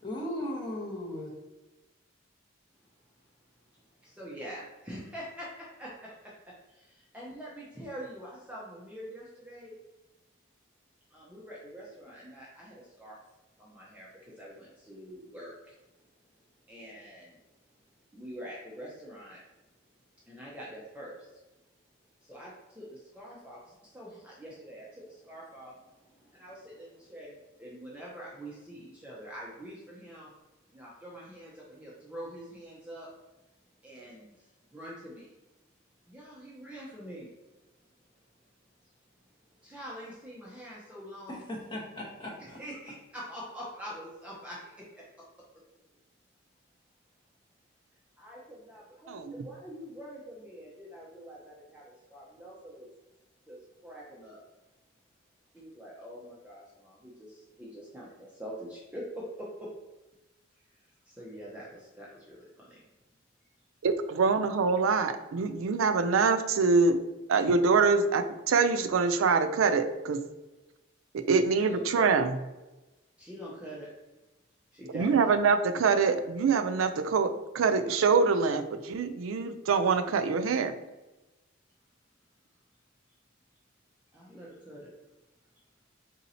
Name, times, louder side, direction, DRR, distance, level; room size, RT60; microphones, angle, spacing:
voice 1, 0.0-1.3 41.3-42.6, left 1 dB, 25° left, -3 dB, 1.0 m, -37 dB
voice 2, 4.0-6.1 6.7-9.8 11.1-13.2 13.6-15.7 16.7-17.4 18.1-19.4 20.2-21.3 22.2-30.3 30.7-33.1 33.8-35.3 36.0-37.3 39.6-41.4 42.4-44.8 48.2-52.9 53.5-53.6 53.8-54.4 55.5-59.7 61.1-62.8 71.6-72.1 73.2-73.9 74.7-75.4 84.1-84.9, equal, 5° right, -6 dB, 0.6 m, -45 dB
voice 3, 63.8-67.0 67.3-70.2 71.1-72.3 74.9-80.7, right 4 dB, 85° right, 9 dB, 0.4 m, -25 dB
3.7 x 2.7 x 4.1 m, 1.1 s
head